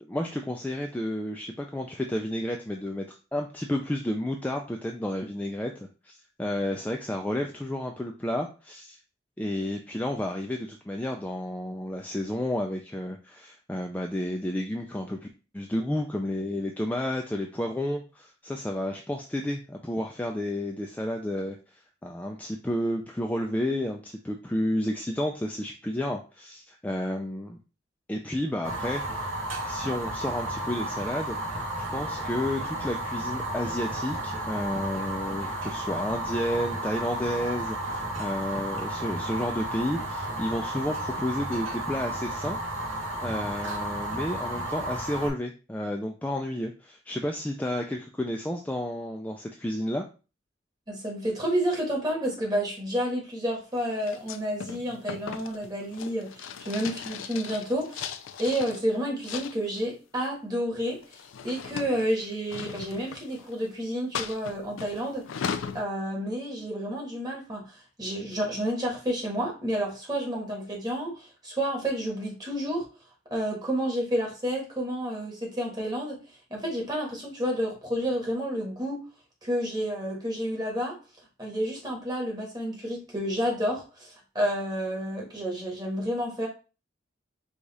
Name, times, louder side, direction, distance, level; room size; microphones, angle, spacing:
voice 1, 0.0-9.0 9.4-15.3 15.5-21.6 22.0-27.6 28.1-29.3 29.6-31.4 31.9-42.6 43.2-50.0, left 1 dB, 10° left, 0.3 m, -31 dB
Fire, 28.6-45.3, right 1 dB, 80° right, 1.8 m, -33 dB
voice 2, 50.9-58.1 58.4-61.0 61.4-65.2 65.7-72.9 73.3-76.2 76.5-79.0 79.4-81.0 81.4-86.5, equal, 20° right, 1.3 m, -30 dB
sound 1, 54.0-58.8 59.2-59.9 60.9-63.6 64.1-65.8, left 7 dB, 80° left, 0.4 m, -37 dB
4.8 x 2.4 x 4.0 m
head